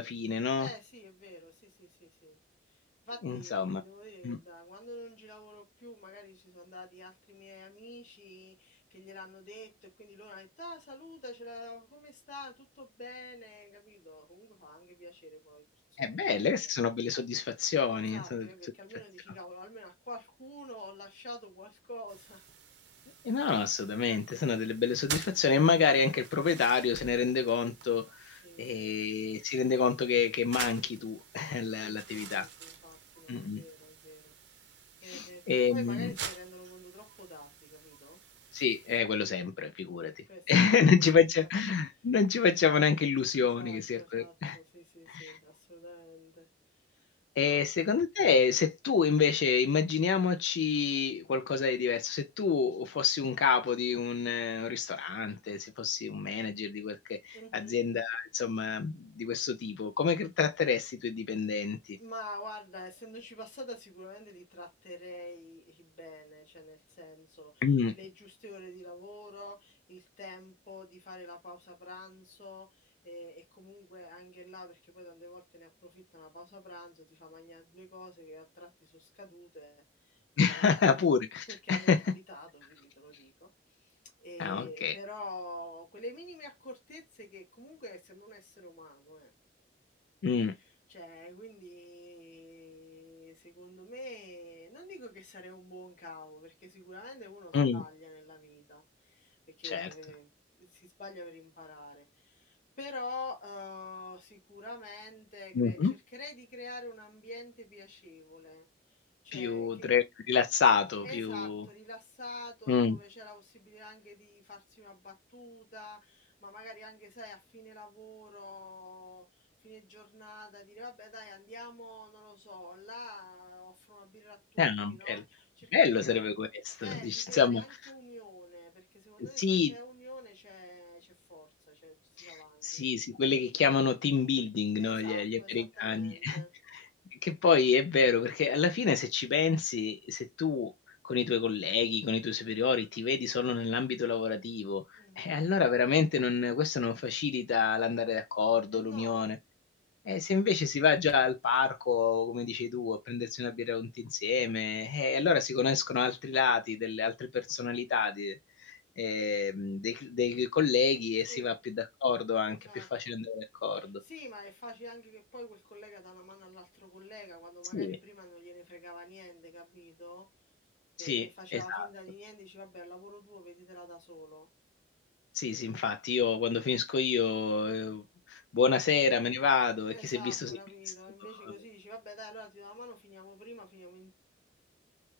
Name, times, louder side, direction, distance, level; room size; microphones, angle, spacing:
voice 1, 0.0-0.7 3.2-3.8 4.2-4.4 16.0-18.5 23.2-32.5 33.3-33.6 35.0-36.1 38.5-44.6 45.1-45.4 47.4-62.0 67.6-67.9 80.4-82.0 84.4-84.9 90.2-90.5 97.5-97.8 99.6-99.9 105.5-105.9 109.3-111.6 112.7-113.0 124.6-125.2 125.7-127.6 129.4-129.7 132.2-136.4 136.7-136.8 137.2-140.7 141.0-149.4 150.1-164.0 167.7-168.0 171.0-171.9 175.3-180.6 180.9-181.0, left 6 dB, 80° left, 0.3 m, -28 dB
voice 2, 0.6-2.4 3.1-15.6 16.0-16.5 17.9-22.5 28.4-28.9 31.8-34.3 35.0-35.4 35.7-38.2 39.8-41.0 41.3-41.5 43.4-46.5 46.9-47.6 57.3-57.7 62.0-67.7 67.9-79.8 80.1-80.2 80.5-81.0 81.5-81.9 82.3-83.5 83.8-83.9 84.2-89.3 90.9-100.3 100.6-108.7 109.2-109.9 111.0-119.3 119.6-126.0 126.8-132.8 134.8-136.5 145.0-145.3 148.7-149.3 161.3-161.5 162.5-163.1 163.7-170.3 171.0-174.5 178.7-178.8 179.9-184.1, left 1 dB, 40° left, 0.9 m, -47 dB
sound 1, 22.1-39.0, right 7 dB, 70° right, 0.6 m, -47 dB
3.2 x 2.3 x 3.0 m
head